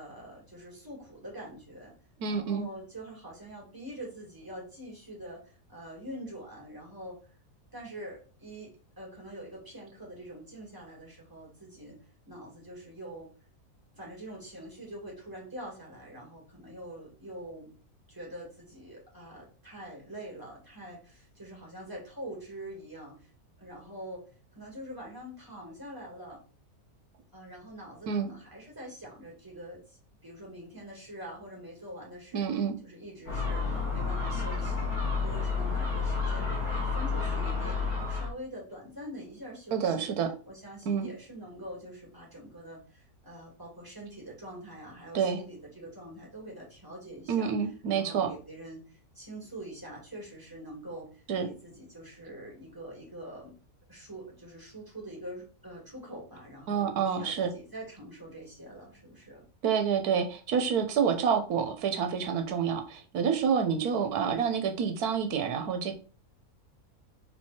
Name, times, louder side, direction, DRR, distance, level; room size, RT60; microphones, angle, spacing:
voice 1, 0.0-1.9 2.3-7.2 7.7-8.7 9.0-12.0 12.3-13.3 13.9-17.7 18.1-23.3 23.6-24.2 24.5-26.4 27.3-40.1 40.5-47.5 47.9-53.6 53.9-59.5, right 1 dB, 15° right, -3 dB, 2.8 m, -45 dB
voice 2, 2.2-2.7 28.1-28.3 32.3-32.7 39.7-40.3 40.9-41.1 45.1-45.4 47.3-48.3 51.3-51.5 56.7-57.5 59.6-65.9, right 7 dB, 90° right, 7 dB, 1.3 m, -28 dB
Gull seagull, 33.3-38.3, left 4 dB, 70° left, 2.7 m, -30 dB
5.1 x 4.6 x 4.3 m, 0.38 s
omnidirectional pair, 1.6 m